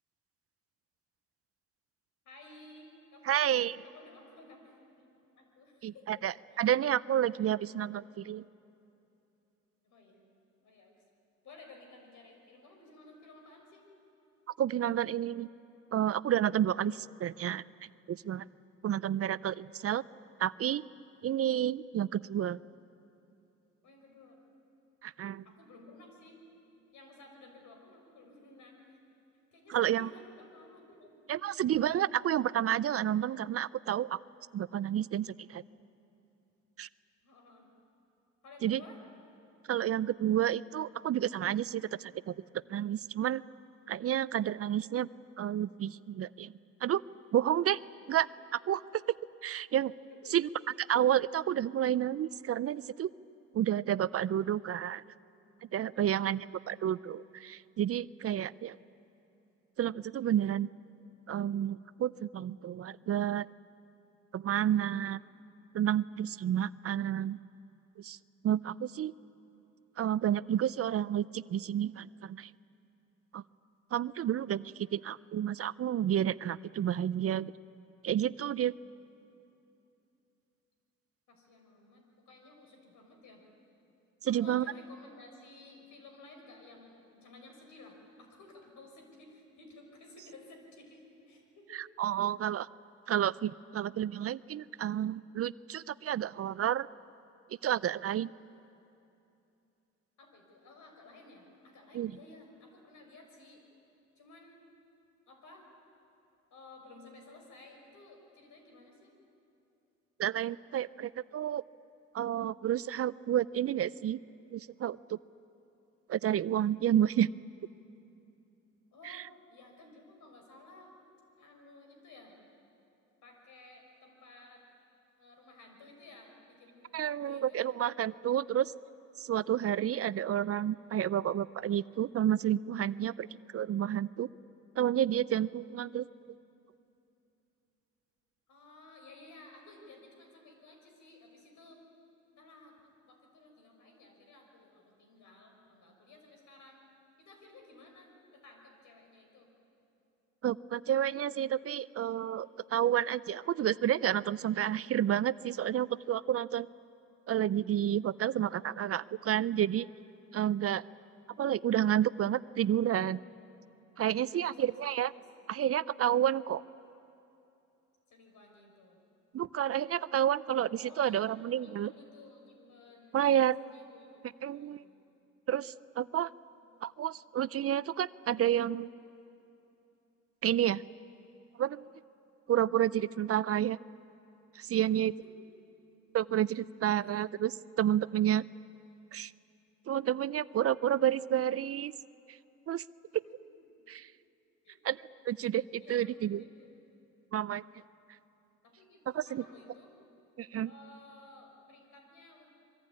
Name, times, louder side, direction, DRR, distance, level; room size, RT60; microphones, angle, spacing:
voice 1, 2.2-3.4 3.8-5.1 5.4-6.9 9.8-10.2 10.6-10.9 11.4-13.9 23.8-24.4 25.4-26.4 26.9-29.0 29.5-31.4 37.2-37.7 38.4-39.0 50.1-50.5 55.9-56.4 64.7-65.1 74.8-75.0 81.3-83.4 84.2-91.8 100.2-103.6 104.2-104.6 105.3-105.7 106.5-109.1 118.9-120.9 121.4-122.3 123.2-124.6 125.2-127.6 138.5-141.8 142.3-146.9 147.2-149.5 164.0-164.7 165.0-165.2 168.1-169.0 170.8-174.9 176.5-177.1 184.7-184.9 185.2-185.4 186.4-187.2 193.2-193.3 193.8-193.9 194.6-194.8 195.8-196.7 198.6-199.9 200.6-202.5, left 2 dB, 75° left, 3 dB, 6.1 m, -55 dB
voice 2, 3.2-3.7 5.8-8.4 14.6-15.5 15.9-17.6 18.1-18.4 18.8-20.0 20.4-20.8 21.2-22.6 25.0-25.4 29.7-30.1 31.3-34.2 34.5-35.6 36.8-36.9 38.6-38.8 39.7-42.3 42.7-43.4 43.9-45.1 45.4-46.5 46.8-47.0 47.3-47.8 48.1-49.0 49.4-49.9 50.3-50.5 50.9-53.1 53.5-55.0 55.7-58.8 59.8-60.7 61.3-63.5 64.3-65.2 65.7-67.4 68.0-68.2 68.4-69.1 70.0-72.5 73.3-73.4 73.9-77.5 78.0-78.7 84.3-84.6 91.7-92.7 93.1-96.9 97.6-98.3 101.9-102.1 110.2-111.6 112.1-114.2 114.5-115.2 116.1-117.3 119.0-119.2 126.9-128.7 129.2-133.3 133.5-134.3 134.8-136.1 150.4-156.7 157.3-159.9 160.3-160.8 161.4-163.2 164.0-165.1 165.5-166.6 169.3-171.9 173.1-173.6 174.4-174.8 175.5-176.3 176.8-178.9 180.4-180.8 181.6-181.8 182.5-183.8 184.5-185.1 186.1-188.4 189.1-189.3 189.9-191.9 192.7-192.8 193.1-193.2 193.9-194.1 194.8-195.0 195.3-196.4 197.3-197.6 199.1-199.4 200.4-200.7, right 11 dB, 50° right, 18 dB, 0.5 m, -30 dB
26.0 x 22.5 x 9.6 m, 2.8 s
cardioid pair, 90°, 30 cm